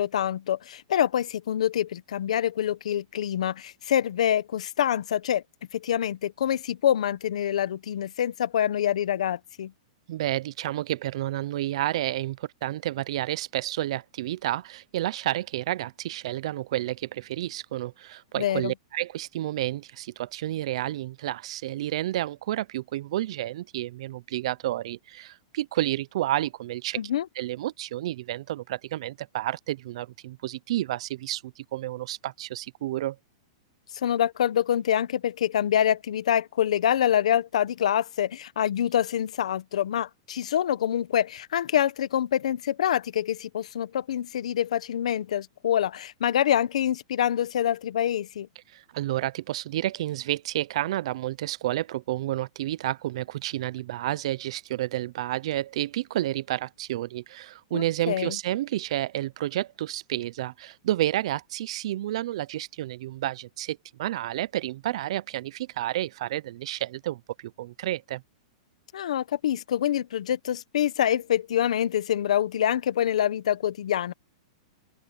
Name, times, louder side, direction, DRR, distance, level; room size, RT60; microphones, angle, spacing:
voice 1, 0.0-5.4 5.7-9.7 18.4-18.7 27.0-27.3 33.9-48.5 57.7-58.4 68.9-74.1, left 10 dB, 80° left, 1.3 m, -26 dB
voice 2, 10.1-27.0 27.4-33.2 48.7-68.2, right 14 dB, 60° right, 0.6 m, -30 dB
open air
hypercardioid pair, 150°, 3 cm